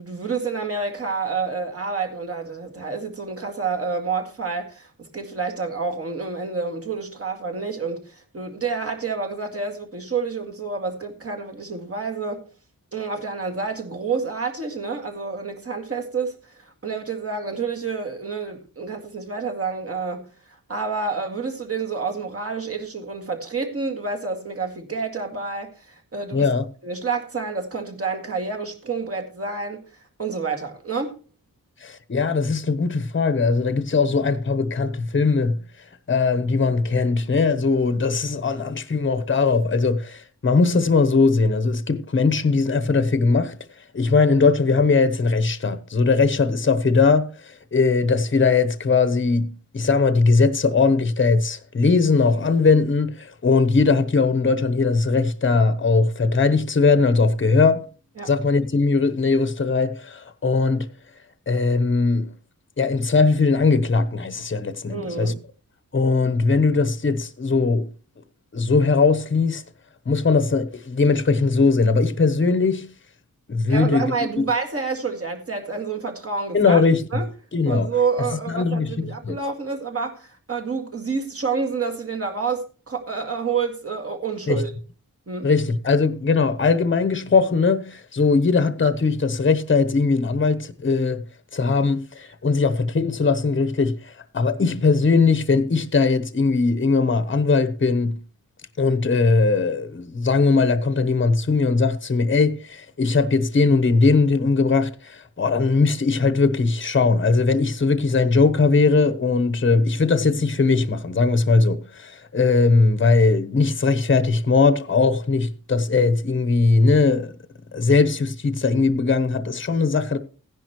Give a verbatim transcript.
du würdest in Amerika äh, äh, arbeiten und da, da ist jetzt so ein krasser äh, Mordfall. Es geht vielleicht dann auch um, am Ende um Todesstrafe und nicht. Und du, der hat dir aber gesagt, er ist wirklich schuldig und so, aber es gibt keine wirklichen Beweise. Und auf der anderen Seite großartig, ne? Also nichts Handfestes. Und er wird dir sagen, natürlich, äh, ne, du kannst es nicht weiter sagen, äh, aber äh, würdest du den so aus moralisch-ethischen Gründen vertreten? Du weißt, da ist mega viel Geld dabei, äh, du bist Ja. in den Schlagzeilen, das könnte dein Karrieresprungbrett sein und so weiter, ne? Ja, das ist eine gute Frage. Also da gibt es ja auch so ein paar bekannte Filme, ähm, die man kennt. Ne? Also das ist eine Anspielung auch darauf. Also man muss das immer so sehen. Also es gibt Menschen, die sind einfach dafür gemacht. Ich meine, in Deutschland, wir haben ja jetzt einen Rechtsstaat. So, der Rechtsstaat ist dafür da, äh, dass wir da jetzt quasi, ich sag mal, die Gesetze ordentlich da jetzt lesen, auch anwenden. Und jeder hat ja auch in Deutschland hier das Recht, da auch verteidigt zu werden, also auf Gehör, Ja. sagt man jetzt in Juri- in der Juristerei. Und ähm, ja, im Zweifel für den Angeklagten heißt es ja letzten Endes, weißt Mhm. du. Und wenn du das jetzt so, so herausliest, muss man das dementsprechend so sehen. Aber ich persönlich Ja, aber würde, sag mal, du weißt ja, er ist schuldig, er hat es ja jetzt an so ein Vertrauen genau gesagt, richtig, ne? Und genau. so, Das ist äh, eine was andere halt wirklich Geschichte jetzt. abgelaufen ist, aber äh, du siehst Chancen, dass du den da rausholst, äh, äh, unschuldig. Richtig. Hm? Richtig, also genau, allgemein gesprochen, ne, so jeder hat natürlich das Recht, da jetzt irgendwie einen Anwalt äh, zu haben und sich auch vertreten zu lassen gerichtlich. Aber ich persönlich, wenn ich da jetzt irgendwie irgendwann mal Anwalt bin und äh, sagen wir mal, da kommt dann jemand zu mir und sagt zu mir, ey, ich habe jetzt den und den, den und den umgebracht, boah, dann müsste ich halt wirklich schauen. Also wenn ich so wirklich sein Joker wäre und äh, ich würde das jetzt nicht für mich machen, sagen wir es mal so. Ähm, weil nichts rechtfertigt Mord, auch nicht, dass er jetzt irgendwie, ne, Selbstjustiz da irgendwie begangen hat. Das ist schon eine Sache,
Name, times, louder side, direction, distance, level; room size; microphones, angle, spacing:
voice 1, 0.0-12.5 12.9-26.5 26.8-29.8 30.2-31.2 58.2-58.3 64.9-65.4 73.7-76.8 77.1-77.3 77.7-84.7 85.3-85.5, right 4 dB, 40° right, 2.2 m, -28 dB
voice 2, 26.3-26.6 31.8-35.6 36.1-43.5 43.9-57.9 58.2-60.9 61.5-62.3 62.8-65.3 65.9-67.9 68.5-69.6 70.1-72.9 73.5-74.4 76.5-77.2 77.5-77.9 78.2-79.4 84.5-84.6 85.4-91.2 91.5-98.2 98.8-117.3 117.7-120.2, left 4 dB, 35° left, 0.9 m, -20 dB
16.0 x 10.5 x 3.0 m
wide cardioid pair, 130°, 36 cm